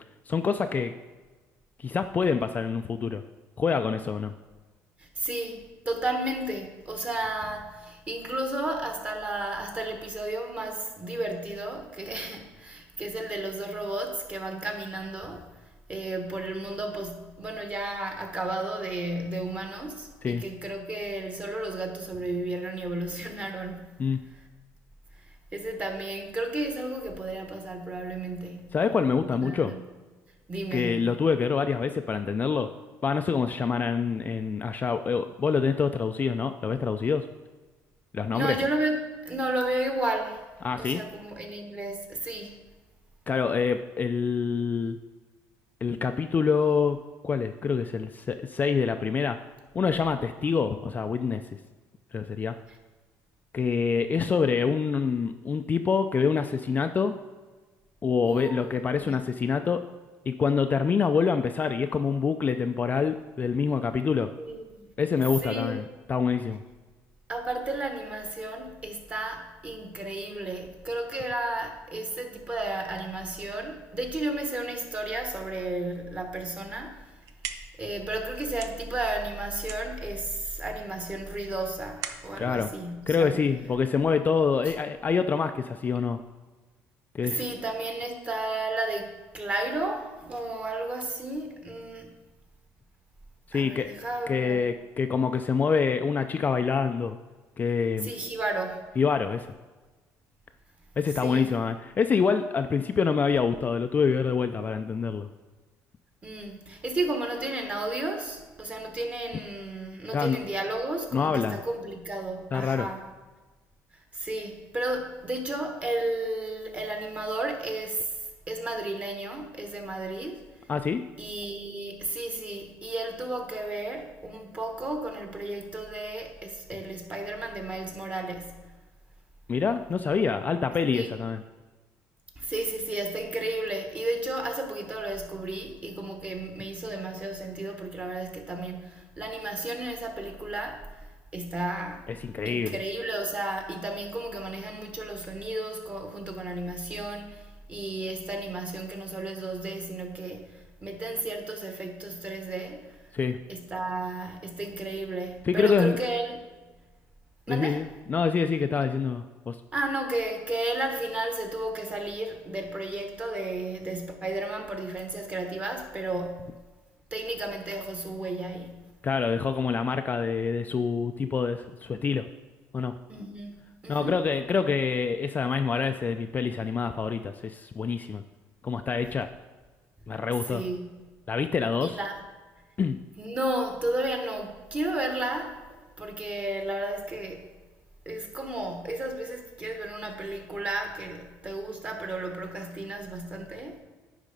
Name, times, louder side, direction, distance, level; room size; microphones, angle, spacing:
voice 1, 0.3-0.9 1.8-3.2 3.6-4.3 20.2-20.4 24.0-24.2 28.7-29.7 30.7-32.7 33.0-37.3 38.1-38.6 40.6-41.0 43.3-45.0 45.8-49.4 49.7-51.4 52.1-52.5 53.5-57.1 58.0-59.8 60.3-64.3 65.0-66.6 82.4-82.7 83.1-86.2 87.1-87.4 93.5-93.9 94.3-97.2 97.6-98.1 99.0-99.5 101.0-105.3 110.1-110.4 111.1-111.6 112.5-112.9 120.7-121.0 129.5-131.4 142.1-142.8 153.1-153.4 155.4-156.0 157.5-159.6 169.0-172.3 172.7-172.9 173.9-178.2 178.6-179.3 180.1-180.6 181.3-182.0 182.8-183.0, left 5 dB, 30° left, 0.3 m, -26 dB
voice 2, 5.0-5.6 5.8-15.5 15.9-24.0 25.5-28.7 29.2-29.8 30.5-31.1 38.3-40.4 40.8-42.6 58.3-59.2 64.4-64.9 65.4-65.8 67.3-77.1 77.8-83.3 87.2-92.1 93.5-94.7 98.0-98.9 101.2-101.5 106.2-113.0 114.1-118.1 118.5-120.4 121.2-128.6 130.9-131.1 132.4-141.1 141.3-142.1 142.4-153.0 153.5-156.4 157.5-157.8 158.7-158.8 159.7-166.5 167.1-168.8 173.1-174.1 180.5-180.9 181.8-182.2 183.2-185.6 186.0-187.4 188.1-193.8, right 2 dB, 25° right, 1.2 m, -33 dB
sound 1, 77.1-83.8, right 8 dB, 80° right, 0.6 m, -43 dB
9.8 x 3.3 x 5.3 m
cardioid pair, 115°, 6 cm